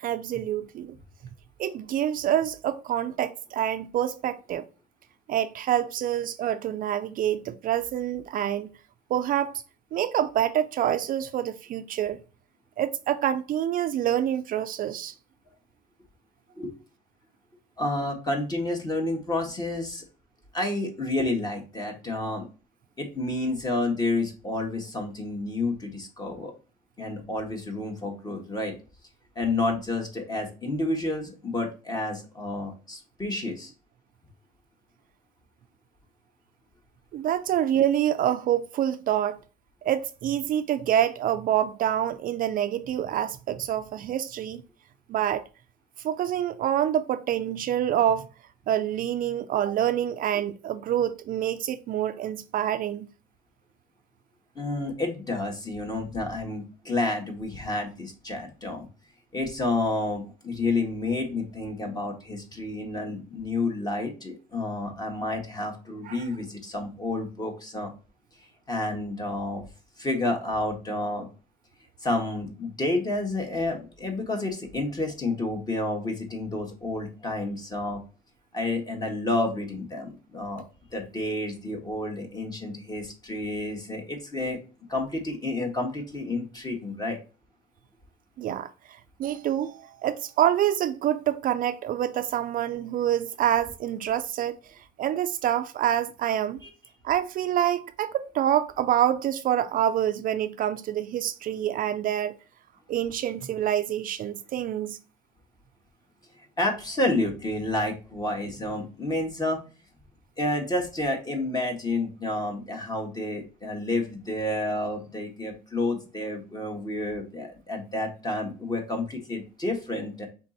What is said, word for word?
Absolutely. It gives us a context and perspective. It helps us uh, to navigate the present and perhaps make a better choices for the future. It's a continuous learning process. Uh, continuous learning process, I really like that. Um, it means uh, there is always something new to discover and always room for growth, right? And not just as individuals but as a species. That's a really a hopeful thought. It's easy to get uh, bogged down in the negative aspects of a history, but focusing on the potential of uh, leaning or learning and uh, growth makes it more inspiring. Mm, it does, you know. I'm glad we had this chat. Uh, it's uh, really made me think about history in a new light. Uh, I might have to revisit some old books uh, and uh, figure out uh, some data uh, uh, because it's interesting to be uh, visiting those old times. Uh, I, and I love reading them. Uh, the dates, the old ancient histories. It's uh, completely uh, completely intriguing, right? Yeah, me too. It's always a good to connect with a someone who is as interested in this stuff as I am. I feel like I could talk about this for hours when it comes to the history and their ancient civilizations things. Absolutely. Likewise, um, means uh, uh, just uh, imagine um, how they uh, lived there. The uh, clothes they uh, were at that time were completely different.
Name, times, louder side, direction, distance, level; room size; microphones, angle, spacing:
voice 1, 0.0-1.0 1.6-4.7 5.3-8.7 9.1-9.6 9.9-12.2 12.8-15.1 37.1-39.4 39.8-44.6 45.1-45.4 46.0-48.3 48.7-53.1 66.0-66.2 88.4-88.7 89.2-94.6 95.0-96.6 97.0-102.4 102.9-105.0, right 11 dB, 55° right, 0.4 m, -26 dB
voice 2, 17.8-20.0 20.5-22.4 23.0-26.5 27.0-28.7 29.3-33.7 54.5-58.8 59.3-67.9 68.7-69.6 70.0-71.3 72.0-78.0 78.5-80.6 80.9-84.6 84.9-87.2 96.6-96.7 106.6-109.6 110.4-120.3, left 2 dB, 25° left, 1.6 m, -30 dB
5.2 x 3.8 x 2.6 m
cardioid pair, 110°, 17 cm